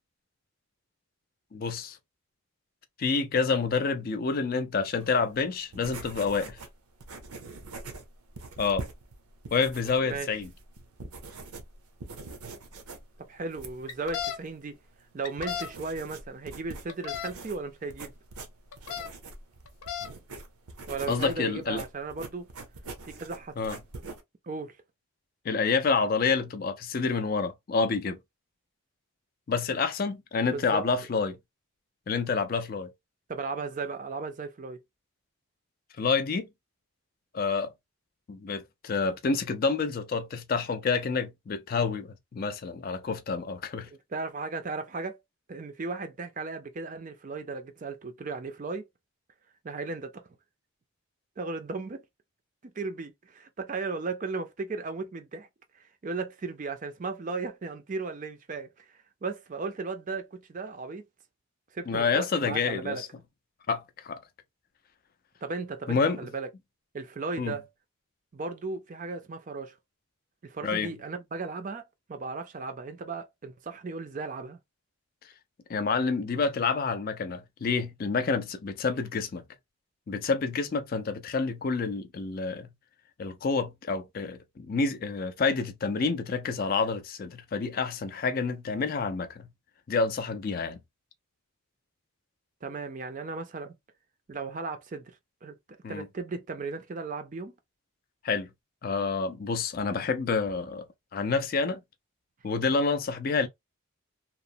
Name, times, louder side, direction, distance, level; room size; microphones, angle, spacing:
voice 1, 1.5-2.0 3.0-6.6 8.6-8.9 9.5-10.5 21.1-21.8 23.6-23.8 25.4-28.2 29.5-31.4 32.1-32.9 36.0-36.5 37.3-37.7 38.3-43.9 61.9-63.1 63.7-64.2 65.9-66.2 67.4-67.5 70.6-70.9 75.7-79.4 80.1-82.7 83.2-89.5 89.9-90.8 95.8-96.1 98.2-98.5 98.8-100.9 101.1-101.8 102.4-103.5, left 4 dB, 40° left, 0.3 m, -28 dB
Pen Paper, 4.9-24.2, right 3 dB, 85° right, 0.7 m, -44 dB
voice 2, 10.0-10.4 13.2-14.8 15.1-18.1 20.9-22.5 23.1-23.5 24.4-24.8 30.4-30.8 33.3-34.8 44.1-45.2 45.5-48.9 49.6-50.2 51.4-52.0 52.8-55.5 55.7-61.0 61.7-63.0 65.4-66.5 66.9-67.7 68.3-69.8 70.4-74.6 92.6-93.8 94.3-95.6 95.9-97.5, right 4 dB, 35° right, 0.4 m, -36 dB
sound 1, 13.9-14.4 15.2-15.7 16.9-17.3 18.7-19.1 19.7-20.1, left 9 dB, 90° left, 0.6 m, -34 dB
2.9 x 2.0 x 2.6 m
head